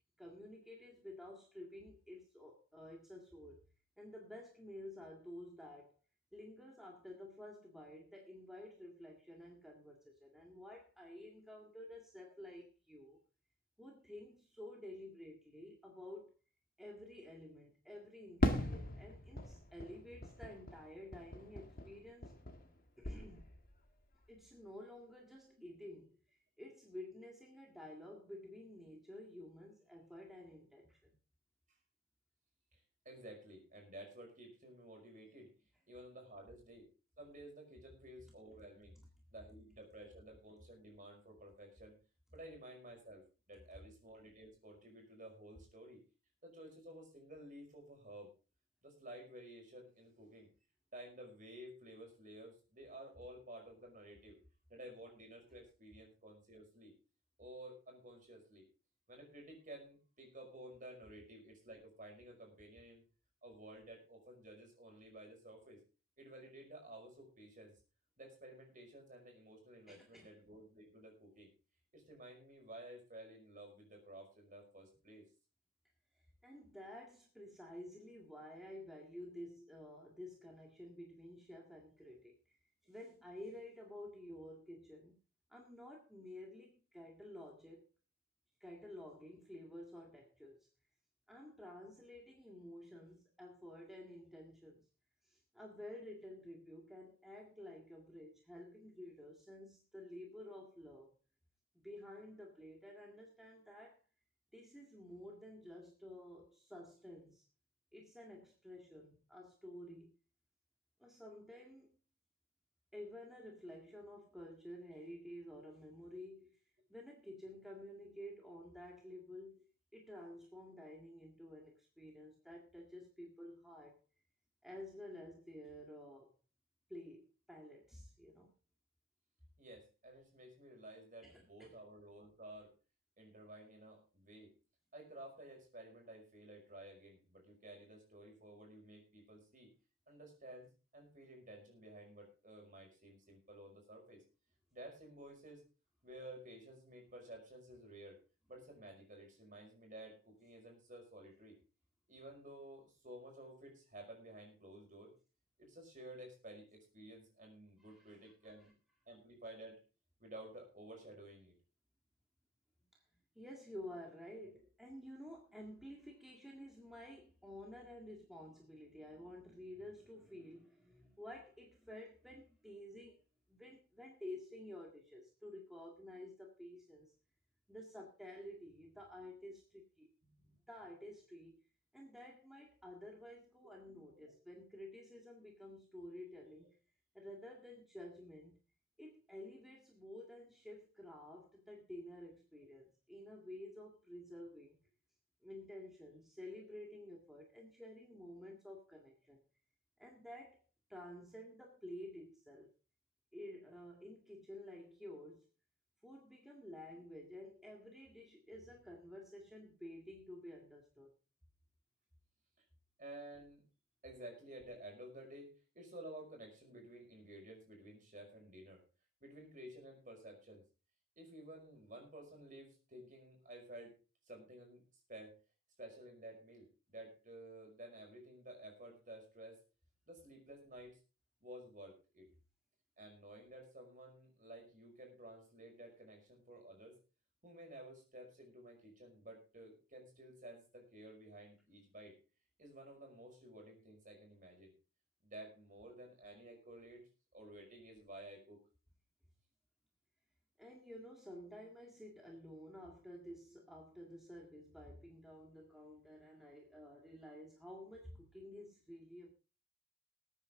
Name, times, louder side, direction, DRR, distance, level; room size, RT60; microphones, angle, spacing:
voice 1, 0.2-3.6 4.0-5.9 6.3-13.2 13.8-16.3 16.8-22.3 23.0-23.5 24.3-31.2 69.9-70.3 76.4-82.6 82.8-85.2 85.5-87.9 88.6-90.7 91.3-94.9 95.2-101.1 101.7-104.0 104.5-107.4 107.9-110.2 111.0-111.9 112.9-116.6 116.9-119.6 119.9-124.0 124.6-126.3 126.9-128.5 131.2-131.7 157.9-158.7 162.9-163.0 163.3-173.2 173.5-177.1 177.7-180.1 180.5-181.6 181.9-186.7 187.1-188.6 189.0-194.7 195.4-199.4 200.0-200.6 200.9-202.7 203.3-205.5 206.0-211.1 250.6-259.3, left 1 dB, ahead, -1 dB, 1.8 m, -52 dB
Fireworks, 18.4-22.8 23.0-23.8, left 1 dB, 40° left, 1.7 m, -39 dB
voice 2, 33.1-35.5 35.9-36.9 37.2-38.9 39.3-42.0 42.3-46.0 46.4-48.3 48.8-50.5 50.9-54.4 54.7-56.9 57.4-58.7 59.1-63.0 63.4-65.8 66.2-67.8 68.2-71.5 71.9-75.2 129.6-132.7 133.2-134.5 134.9-139.7 140.1-144.2 144.7-145.6 146.0-148.2 148.5-151.6 152.1-155.1 155.6-158.7 159.1-159.8 160.2-161.6 180.2-180.6 183.9-184.3 213.0-213.6 214.0-218.8 219.2-220.6 221.2-223.9 224.3-224.8 225.1-225.3 225.8-229.6 230.1-231.0 231.4-232.3 233.0-237.0 237.4-242.2 242.6-244.7 245.2-248.6, right 1 dB, 35° right, 1 dB, 5.4 m, -54 dB
20.0 x 9.1 x 3.7 m, 0.32 s
head